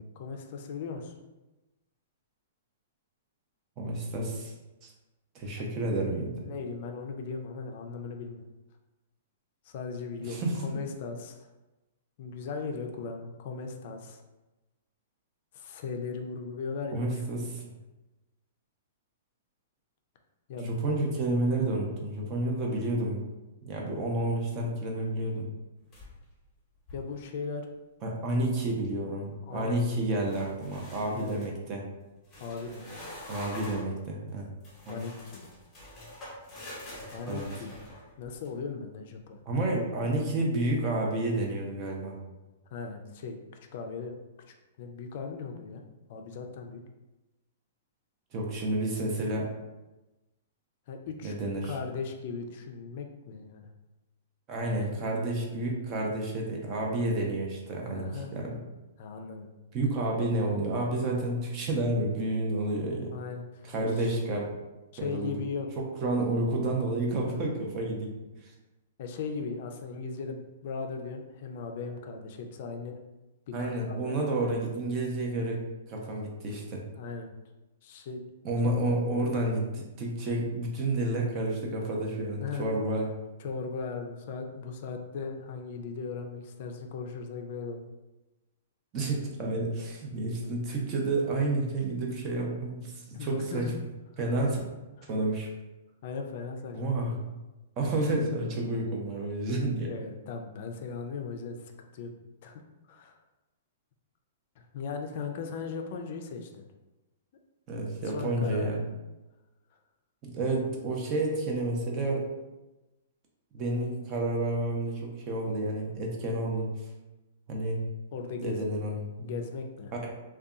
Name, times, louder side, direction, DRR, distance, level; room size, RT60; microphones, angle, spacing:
voice 1, 0.2-1.1 6.4-8.4 9.6-11.5 12.2-14.2 15.5-17.5 20.5-20.7 26.9-27.7 29.4-29.7 31.0-31.5 32.4-32.9 34.9-35.5 37.1-37.8 38.2-39.4 42.7-43.4 43.7-44.1 44.5-45.8 46.1-46.8 50.9-51.3 51.6-53.7 57.9-58.3 59.0-59.5 63.1-64.1 64.9-65.7 67.2-67.5 69.0-73.0 73.5-74.1 76.9-77.3 77.8-78.2 78.6-78.7 82.4-82.7 83.4-87.9 93.1-93.7 95.0-95.1 96.0-97.1 99.9-102.1 102.4-102.6 102.9-103.2 104.6-106.6 108.0-108.8 118.1-118.7 119.2-119.9, left 5 dB, 55° left, 4 dB, 0.3 m, -38 dB
voice 2, 3.8-4.5 4.8-4.9 5.3-6.5 10.2-10.6 16.9-17.6 20.6-23.2 23.7-25.5 28.0-31.9 33.3-34.5 34.9-35.0 37.3-37.5 39.5-42.2 48.3-49.5 51.2-51.8 54.5-58.6 59.7-63.1 63.6-64.5 65.0-65.4 65.8-68.1 68.4-68.5 73.5-75.6 75.9-76.8 78.4-83.1 88.9-93.7 94.2-94.6 95.1-95.5 96.7-97.3 97.8-99.9 107.7-108.8 110.2-112.3 113.5-116.7 117.5-117.8 118.4-119.3, right 2 dB, 30° right, -1 dB, 0.6 m, -30 dB
sound 1, 25.9-26.4 26.7-27.1 30.2-31.5 32.2-33.9 34.6-38.5, left 1 dB, 20° left, 0.8 m, -45 dB
2.6 x 2.2 x 2.4 m, 1.0 s
hypercardioid pair, 140°, 0 cm